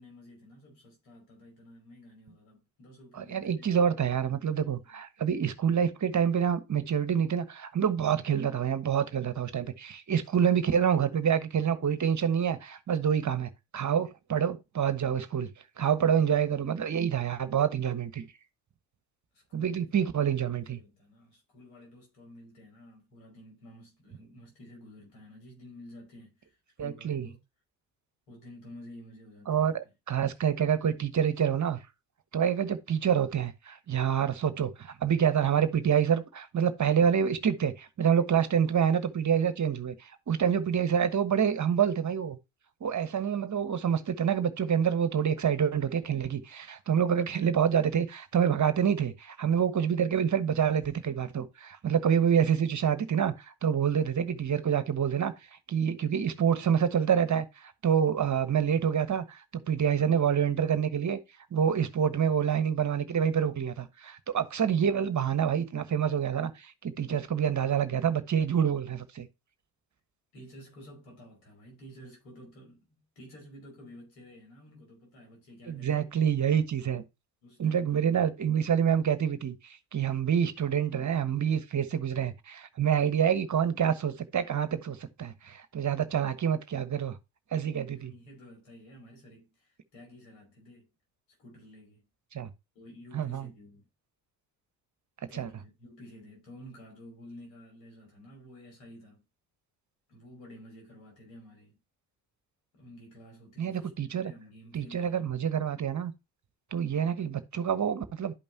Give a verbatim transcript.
Famous ये थे ना, सब सस्ता आता था, इतना महंगा नहीं होता था, दस रुपए और में यार एक चीज और था यार, मतलब देखो, अभी स्कूल लाइफ के टाइम पे ना मेच्योरिटी नहीं थी ना, हम लोग बहुत खेलता था यार, बहुत खेलता था उस टाइम पे। स्कूल में भी खेल रहा हूँ, घर पे भी आके खेल रहा हूँ, कोई टेंशन नहीं है। बस दो ही काम है, खाओ पढ़ो पहुंच जाओ स्कूल, खाओ पढ़ो एंजॉय करो, मतलब यही था यार, बहुत इंजॉयमेंट थी। स्कूल बिल्कुल पीक वाली इंजॉयमेंट थी। होता है ना, स्कूल वाले दोस्त तो अब मिलते हैं ना, पूरा दिन इतना मस्त मस्ती से गुजरता है ना, जिस दिन मिल जाते हैं स्कूल वाले एग्जैक्टली। दोस्त, उस दिन तो मजे ही मजे हो जाते हैं और पूरे। खास करके अगर कोई टीचर वीचर हो ना, तो भाई अगर जब टीचर होते हैं, यार सोचो, अभी क्या था हमारे पीटीआई सर, मतलब पहले वाले स्ट्रिक्ट थे, मतलब हम लोग क्लास टेंथ में आए ना तो पीटीआई सर चेंज हुए। उस टाइम जो पीटीआई सर आए थे वो बड़े हम्बल थे भाई, वो वो ऐसा नहीं है, मतलब वो समझते थे ना कि बच्चों के अंदर वो थोड़ी एक्साइटमेंट होती है खेलने की, तो हम लोग अगर खेलने पहुंच जाते थे तो हमें भगाते नहीं थे, हमें वो कुछ भी करके इनफैक्ट बचा लेते थे कई बार तो। मतलब कभी कभी ऐसी सिचुएशन आती थी ना, तो बोल देते थे कि टीचर को जाके बोल देना कि, क्योंकि स्पोर्ट्स हमेशा चलता रहता है, तो अ, मैं लेट हो गया था, तो पीटीआई सर ने वॉलंटियर करने के लिए, वो स्पोर्ट में वो लाइनिंग बनवाने के लिए वहीं पे रोक लिया था। तो अक्सर ये वाला बहाना भाई इतना फेमस हो गया था ना, कि टीचर्स को भी अंदाजा लग गया था बच्चे ये झूठ बोल रहे हैं सबसे। टीचर्स को सब पता होता है भाई, टीचर्स को तो, तो टीचर्स भी तो कभी बच्चे रहे हैं ना, उनको तो पता है बच्चे क्या करेंगे एग्जैक्टली exactly, यही चीज है। उस टाइम इनफैक्ट पे। मेरे ना इंग्लिश वाली मैम कहती भी थी कि हम भी स्टूडेंट रहे हैं, हम भी इस फेज से गुजरे हैं, हमें आइडिया है कि कौन क्या सोच सकता है, कहाँ तक सोच सकता है, तो ज्यादा चालाकी मत किया करो, ऐसी कहती थी। ये तो होता ही है, हमारे सर एक त्यागी सर आते थे स्कूटर लेके, अच्छा। तो हाँ यूपी हाँ। से थे वो, अच्छा। त्यागी सर यूपी से थे, तो उनका जो बोलने का लहजा था ना वो ऐसा ही था, वो बड़े मजे करवाते थे हमारे। उनकी क्लास होती नहीं थी देखो, जिस टाइम टीचर पे हम गेम टीचर खेलते अगर थे। मजे करवाते हैं ना, तो ये है ना कि बच्चों का वो मतलब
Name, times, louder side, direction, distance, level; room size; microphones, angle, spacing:
voice 1, 0.0-5.0 19.3-27.4 28.3-29.8 70.3-76.1 77.4-78.3 87.9-90.9 91.4-92.1 92.8-93.9 95.3-99.2 100.1-101.8 102.7-105.9, equal, 80° left, 5.2 m, -52 dB
voice 2, 3.1-15.5 15.8-18.2 19.5-20.8 26.8-27.3 29.5-31.8 32.3-42.4 42.8-55.3 55.7-61.2 61.5-69.3 75.7-77.0 77.6-87.2 87.5-88.1 92.3-92.5 93.1-93.5 95.3-95.5 103.6-104.3 104.7-106.1 106.7-108.4, right 8 dB, 40° right, 1.3 m, -27 dB
12.0 x 5.4 x 2.8 m
hypercardioid pair, 60°, 45 cm